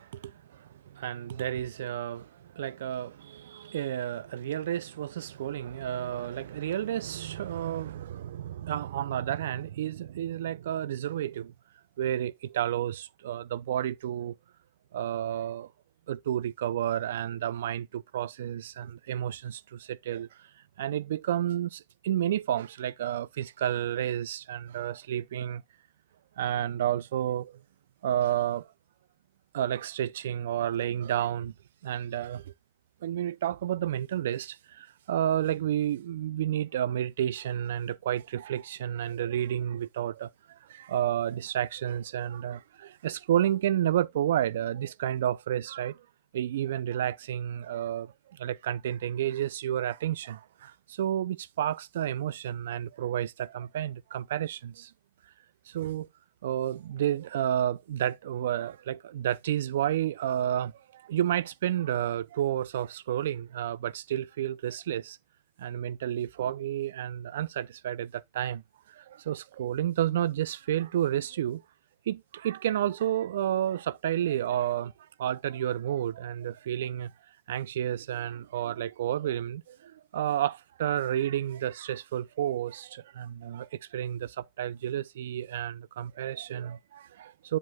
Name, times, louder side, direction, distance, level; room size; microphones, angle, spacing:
voice 1, 0.0-11.5 12.0-14.3 14.9-15.7 16.1-20.3 20.8-25.6 26.4-27.6 28.0-28.7 29.5-31.5 31.8-32.5 33.0-46.0 46.3-54.9 55.7-56.1 56.4-65.2 65.6-68.6 68.9-71.6 72.1-74.9 75.2-77.1 77.5-87.6, right 11 dB, 85° right, 0.4 m, -31 dB
9.4 x 4.9 x 2.2 m
supercardioid pair, 165°, 0 cm